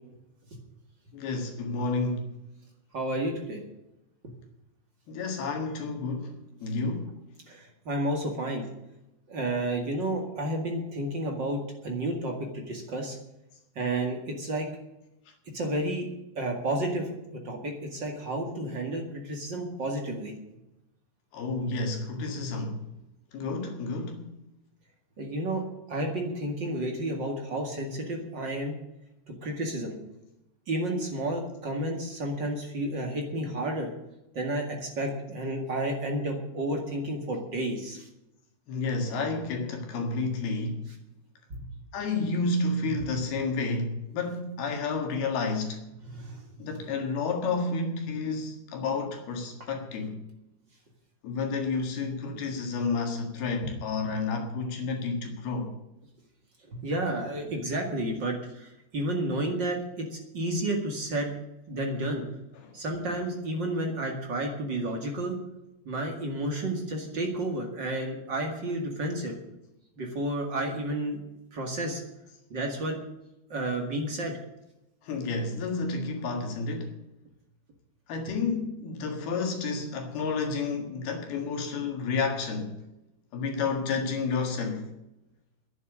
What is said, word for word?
Yes, good morning. How are you today? Yes, I'm too good. You? I'm also fine. Uh, you know, I have been thinking about a new topic to discuss, and it's like it's a very uh, positive topic. It's like how to handle criticism positively. Oh, yes, criticism. Good, good. Uh, You know, I've been thinking lately about how sensitive I am to criticism. Even small comments sometimes feel, uh, hit me harder than I expect, and I end up overthinking for days. Yes, I get that completely. I used to feel the same way, but I have realized that a lot of it is about perspective. Whether you see criticism as a threat or an opportunity to grow. Yeah, e- exactly. But even knowing that it's easier to said than done. Sometimes, even when I try to be logical, my emotions just take over and I feel defensive before I even process. That's what uh, being said. Yes, that's the tricky part, isn't it? I think the first is acknowledging that emotional reaction without judging yourself.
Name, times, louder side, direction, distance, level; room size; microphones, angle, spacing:
voice 1, 1.1-2.3 5.1-7.1 21.3-22.8 23.3-24.2 38.7-40.9 41.9-45.8 46.6-50.2 51.2-55.7 62.5-62.8 75.0-76.9 78.1-82.8 83.3-84.9, left 3 dB, 65° left, 3.4 m, -30 dB
voice 2, 2.9-3.6 4.2-4.3 7.5-8.6 9.3-13.2 13.7-14.7 15.5-16.1 16.3-20.3 25.2-28.7 29.3-30.0 30.7-33.9 34.3-38.1 46.1-46.5 52.3-52.4 56.7-61.3 61.7-62.2 62.7-65.4 65.8-69.3 70.0-71.2 71.5-72.0 72.5-73.0 73.5-74.4, right 1 dB, 50° right, 1.4 m, -31 dB
11.0 x 9.1 x 9.8 m
omnidirectional pair, 5.3 m